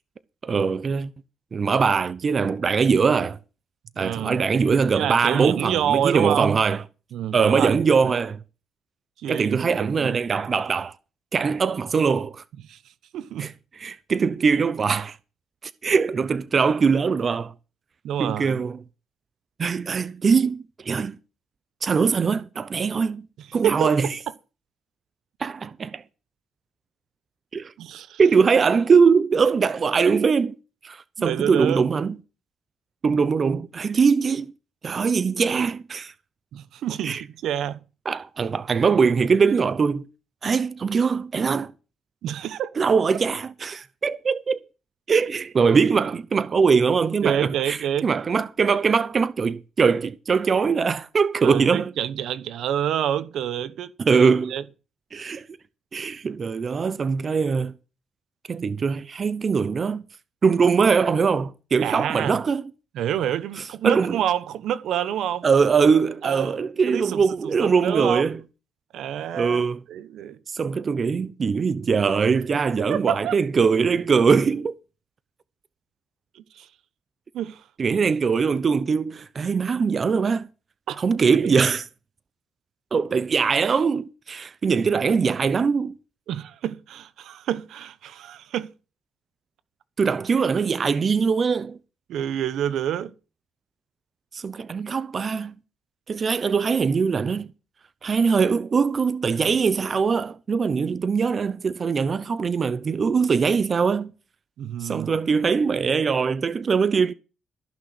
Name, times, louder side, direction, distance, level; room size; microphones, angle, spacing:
voice 1, 0.4-1.1 1.5-3.4 4.0-6.8 7.3-8.4 9.3-11.0 11.3-12.4 13.4-13.5 13.8-15.2 15.6-17.5 18.2-18.8 19.6-21.2 21.8-23.3 23.5-24.1 25.4-26.0 27.5-27.7 28.2-30.6 30.8-32.1 33.0-34.5 34.8-36.1 37.0-37.2 38.1-40.1 40.4-41.7 42.8-44.6 45.1-51.9 54.0-54.6 55.1-55.4 55.9-57.7 58.5-60.1 60.4-62.6 63.8-64.2 65.4-68.4 69.3-69.8 70.5-74.7 77.8-80.5 81.0-81.9 82.9-85.9 90.0-91.8 94.3-95.6 96.1-97.5 98.0-104.1 104.8-107.1, right 5 dB, 40° right, 0.8 m, -22 dB
voice 2, 4.0-4.4 4.9-6.6 7.1-7.8 9.2-9.6 9.9-10.2 12.6-12.8 13.1-13.5 18.0-18.6 23.4-24.1 27.8-28.2 31.2-31.8 36.5-37.8 42.2-42.7 47.2-48.1 51.4-54.6 61.8-62.4 62.9-65.4 66.2-66.6 66.9-67.3 67.6-68.2 68.9-69.6 69.9-70.4 72.5-73.4 76.3-76.7 77.3-77.7 80.9-81.0 81.4-81.5 86.3-88.7 92.1-93.1 104.6-105.1, right 10 dB, 75° right, 1.0 m, -28 dB
14.5 x 6.3 x 7.9 m
cardioid pair, 90°, 0 cm